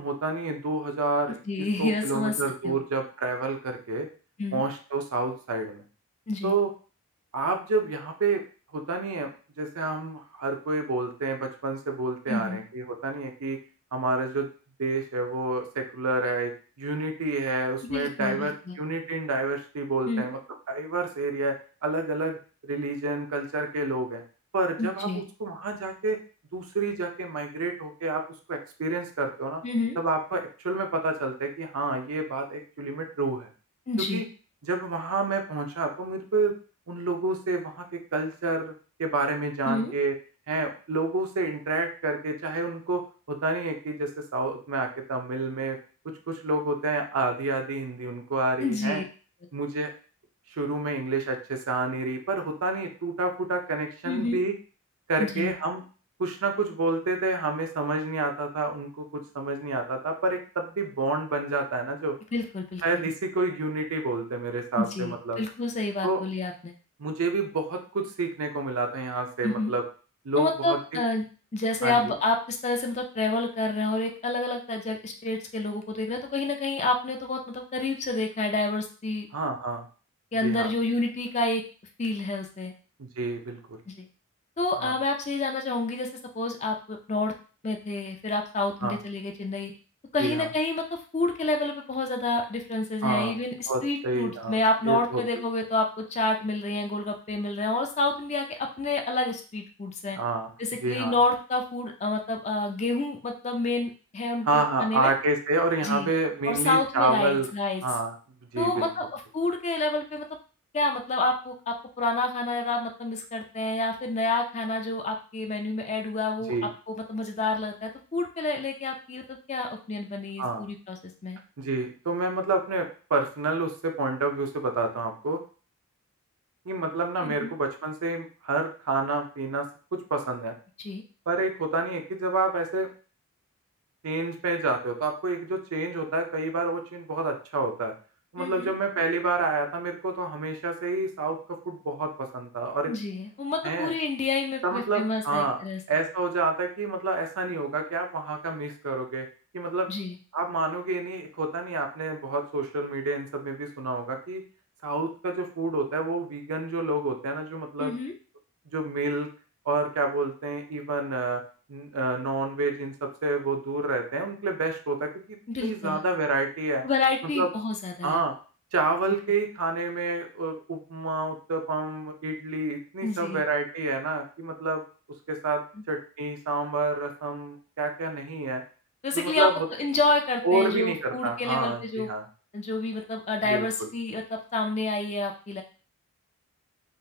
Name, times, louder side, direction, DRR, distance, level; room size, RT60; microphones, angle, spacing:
voice 1, 0.0-1.4 1.8-4.1 4.5-5.8 6.4-6.7 7.3-8.4 8.7-13.6 13.9-14.5 14.8-16.5 16.8-20.4 20.7-22.4 22.6-24.2 24.5-26.2 26.5-28.2 28.5-29.6 30.0-33.5 34.0-34.2 34.6-36.5 36.9-38.7 39.0-40.2 40.5-43.0 43.3-45.8 46.3-49.0 49.5-49.9 50.6-54.5 55.1-55.8 56.2-62.1 62.8-65.4 66.0-66.2 67.0-69.8 70.2-70.8 71.8-72.1 79.3-79.9 80.4-80.7 83.0-83.8 84.8-84.9 88.8-89.0 90.2-90.5 93.0-93.4 93.7-94.6 94.8-95.4 100.2-100.5 100.8-101.2 104.5-107.5 107.8-108.1 108.5-108.9 116.5-116.7 120.4-120.7 121.6-125.4 126.7-129.6 129.9-130.5 131.3-132.9 134.0-137.9 138.3-141.4 141.7-142.9 143.6-143.9 144.6-145.6 145.9-149.3 149.5-149.9 150.3-154.4 154.8-157.9 158.7-159.3 159.7-161.4 161.7-166.8 167.3-167.5 168.0-168.3 168.7-174.8 175.3-175.6 175.9-178.6 179.1-179.7 180.4-182.2 183.4-183.9, right 3 dB, 85° right, 4 dB, 0.6 m, -29 dB
voice 2, 1.5-2.3 2.6-2.8 4.4-4.6 6.3-6.5 12.3-12.6 17.9-18.8 20.1-20.3 24.8-25.2 29.6-30.0 33.9-34.2 39.7-39.9 48.6-49.0 54.0-54.4 55.2-55.5 62.3-63.0 64.8-66.7 69.4-69.7 70.4-71.2 71.5-79.3 80.3-81.6 82.0-82.7 83.9-84.1 84.6-86.1 86.4-87.3 87.6-89.7 90.1-90.8 91.1-100.2 100.6-105.1 105.8-106.1 106.5-107.8 108.6-110.3 110.7-116.5 116.9-121.4 127.2-127.5 130.8-131.0 138.4-138.7 142.9-145.8 149.9-150.2 157.8-158.1 165.5-166.0 166.8-168.2 173.0-173.4 175.8-175.9 179.0-179.5 179.8-182.1 182.5-185.6, left 2 dB, 30° left, 4 dB, 0.4 m, -29 dB
3.8 x 2.4 x 2.7 m, 0.37 s
head